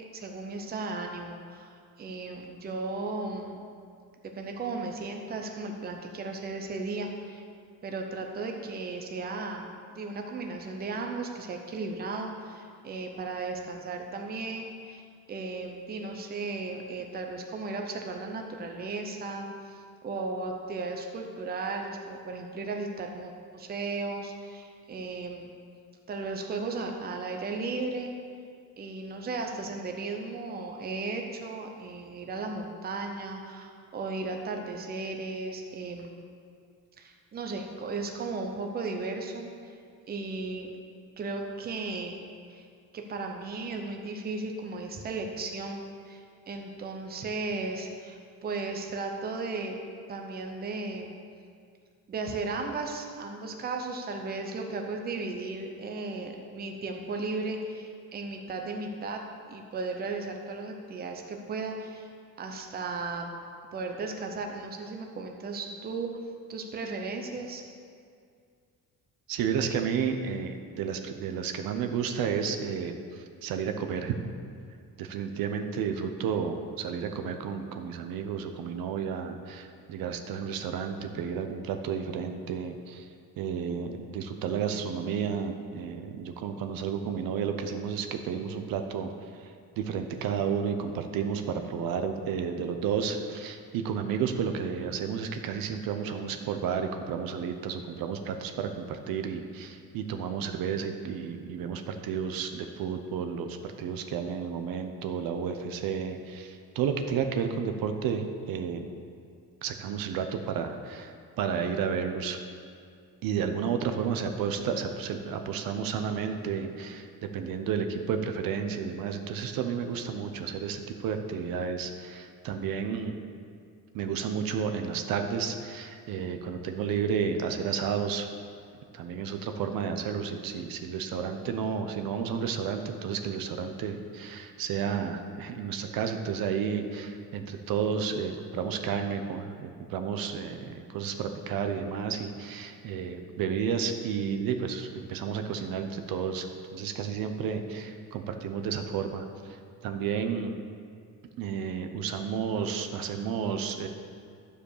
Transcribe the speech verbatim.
según mi estado de ánimo. Eh, yo, depende cómo me sienta, es como el plan que quiero hacer ese día, pero trato de que sea de una combinación de ambos, que sea equilibrado, eh, para descansar también. Eh, y no sé, eh, tal vez como ir a observar la naturaleza o, o actividades culturales, como por ejemplo ir a visitar museos, eh, tal vez juegos a- al aire libre y no sé, hasta senderismo he hecho, eh, ir a la montaña o ir a atardeceres, em, no sé, co- es como un poco diverso y creo que, que para mí es muy difícil como esta elección. Entonces, pues trato de también de, de hacer ambas, ambos casos. Tal vez lo que hago es dividir eh, mi tiempo libre en mitad de mitad y poder realizar todas las actividades que pueda hasta poder descansar. No sé si me comentas tú tus preferencias. Si vieras que a mí, eh, de las, de las que más me gusta es eh, salir a comer. Definitivamente disfruto salir a comer con, con mis amigos o con mi novia, llegar a estar en un restaurante, pedir algún plato diferente, eh, disfrutar la gastronomía. Eh, yo con- cuando salgo con mi novia lo que hacemos es que pedimos un plato diferente cada uno y compartimos para probar eh, de los dos. Y con amigos, pues lo que hacemos es que casi siempre vamos a un sport bar y compramos alitas o compramos platos para compartir y, y tomamos cerveza y, y- y vemos partidos de fútbol, los partidos que hay en el momento, la U F C, todo lo que tenga que ver con deporte, eh, sacamos el rato para, para ir a verlos y de alguna u otra forma se apuesta, se, ap- se- apostamos sanamente dependiendo del equipo de preferencia y demás. Entonces esto a mí me gusta mucho, hacer este tipo de actividades. También me gusta mucho en las tardes, eh, cuando tengo libre, hacer asados. También es otra forma de hacerlo. Si, si, si el restaurante no, si no vamos a un restaurante, entonces que el restaurante sea en nuestra casa. Entonces ahí entre todos eh, compramos carne, co- eh, compramos eh, cosas para picar y demás, y eh, bebidas, y, y, pues empezamos a cocinar entre todos. Entonces casi siempre compartimos de esa forma. También eh, usamos, hacemos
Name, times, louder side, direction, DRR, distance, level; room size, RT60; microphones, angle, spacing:
voice 1, 0.1-3.6 4.4-7.4 7.8-25.5 26.1-28.1 28.8-36.2 37.0-39.7 40.1-40.7 41.2-42.2 42.5-42.6 42.9-49.8 50.1-51.1 52.1-59.2 59.5-62.1 62.4-63.3 63.7-66.1 66.5-67.6, right 3 dB, 25° right, 3 dB, 0.7 m, -35 dB
voice 2, 69.3-74.1 75.0-83.1 83.4-108.9 109.6-112.4 113.2-117.1 117.3-123.1 123.9-128.3 128.9-150.6 151.4-153.9, right 7 dB, 80° right, 6 dB, 0.8 m, -32 dB
11.5 x 5.0 x 6.6 m, 2.2 s
cardioid pair, 180°, 35 cm